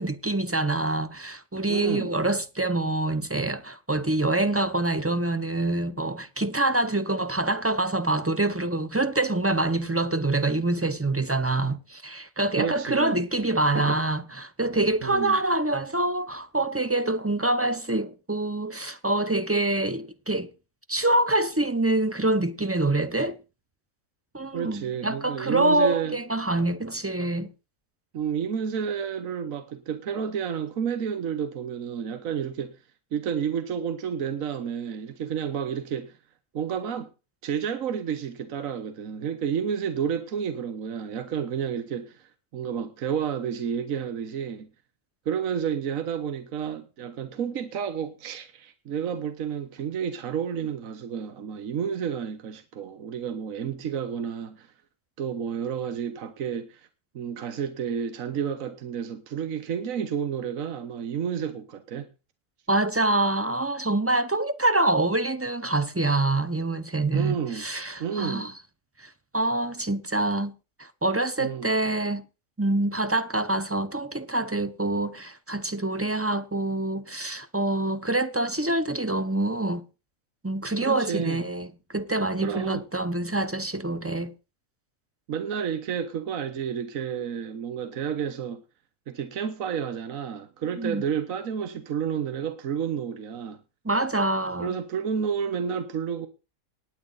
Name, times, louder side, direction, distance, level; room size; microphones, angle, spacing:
voice 1, 0.0-20.5 20.9-23.4 24.3-27.5 62.7-68.5 69.0-70.5 70.8-72.2 72.6-79.8 80.4-84.3 90.8-91.0 93.8-94.7, right 2 dB, 15° right, 0.4 m, -26 dB
voice 2, 1.7-2.2 12.6-13.2 15.0-15.4 24.5-26.2 28.1-32.8 33.1-36.2 36.5-37.1 37.4-44.7 45.2-54.7 55.2-56.8 57.1-62.1 67.1-67.6 68.0-68.5 71.4-71.8 80.8-81.4 82.4-82.8 85.3-88.6 89.1-93.6 94.6-96.3, right 7 dB, 75° right, 1.4 m, -30 dB
18.5 x 9.2 x 4.0 m
omnidirectional pair, 1.4 m